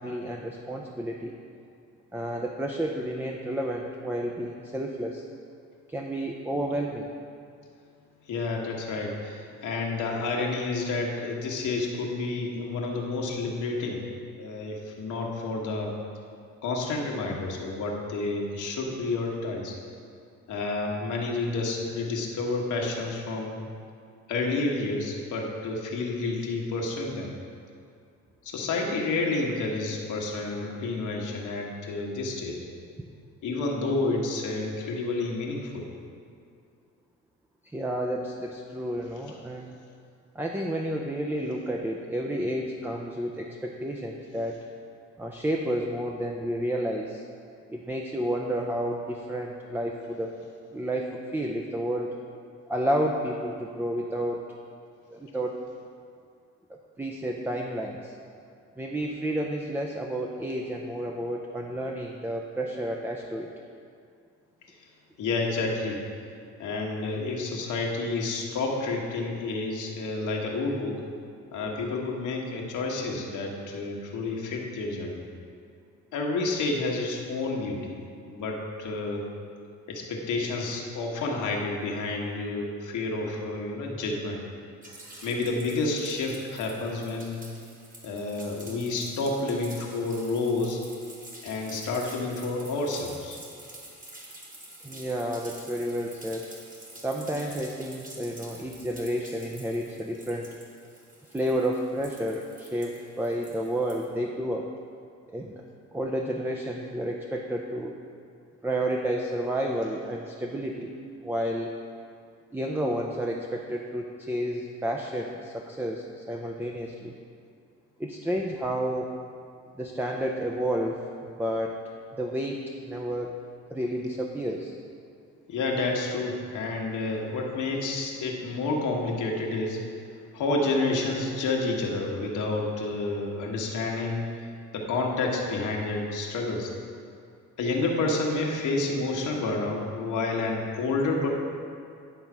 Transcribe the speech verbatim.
and responsibility. Uh, the pressure to remain relevant while being selfless can be overwhelming. Yeah, that's right. And the irony is that this age could be one of the most liberating, uh, if not for the constant reminders of what they should prioritize. Uh, many readers rediscover passions from earlier years but uh, feel guilty pursuing them. Society rarely encourages personal reinvention at uh, this stage, even though it's uh, incredibly meaningful. Yeah, that's that's true, you know. And I think when you really look at it, every age comes with expectations that uh, shape us more than we realize. It makes you wonder how different life would have, life would feel if the world allowed people to grow without without preset timelines. Maybe freedom is less about age and more about unlearning the pressure attached to it. Yeah, exactly. And uh, if society stopped treating age uh, like a rule book, uh, people could make uh, choices that uh, truly fit their journey. Every stage has its own beauty, but uh, expectations often hide it behind uh, fear of uh, you know, judgment. Maybe the biggest shift happens when uh, we stop living for roles and start living for ourselves. Yeah, that's very well said. Sometimes I think uh, you know each generation inherits a different flavor of pressure shaped by the world they grew up in. Older generations were expected to prioritize survival and stability, while younger ones are expected to chase passion and success simultaneously. It's strange how the standards evolve, but the weight never really disappears. Yeah, that's true. And uh, what makes it more complicated is how generations judge each other without uh, understanding the context behind their struggles. A younger person may face emotional burnout while an older per-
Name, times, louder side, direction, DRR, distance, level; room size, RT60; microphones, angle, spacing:
voice 1, 0.0-1.3 2.1-5.2 5.9-7.1 37.6-39.8 40.3-44.7 45.2-47.2 47.7-50.4 50.7-52.1 52.7-54.5 55.1-55.5 56.7-58.2 58.8-63.5 94.8-96.5 97.0-100.5 101.3-104.7 105.3-105.5 105.9-107.9 108.6-110.9 111.2-111.7 112.5-117.1 118.0-119.1 119.8-121.8 122.2-123.3 123.7-124.8, right 1 dB, 5° right, 0 dB, 0.5 m, -31 dB
voice 2, 8.3-14.0 14.3-15.9 16.6-19.7 20.5-23.6 24.3-27.3 28.4-32.6 33.4-35.9 65.2-66.0 66.6-71.0 71.5-75.2 76.1-78.0 78.3-79.2 79.9-84.4 85.2-87.4 88.0-90.8 91.4-93.4 125.5-129.8 130.3-134.5 134.7-136.7 137.6-141.3, left 3 dB, 80° left, -1 dB, 1.3 m, -29 dB
sound 1, 84.8-104.1, right 1 dB, 25° right, 1.8 m, -48 dB
10.0 x 4.0 x 6.0 m, 2.4 s
cardioid pair, 90°, 30 cm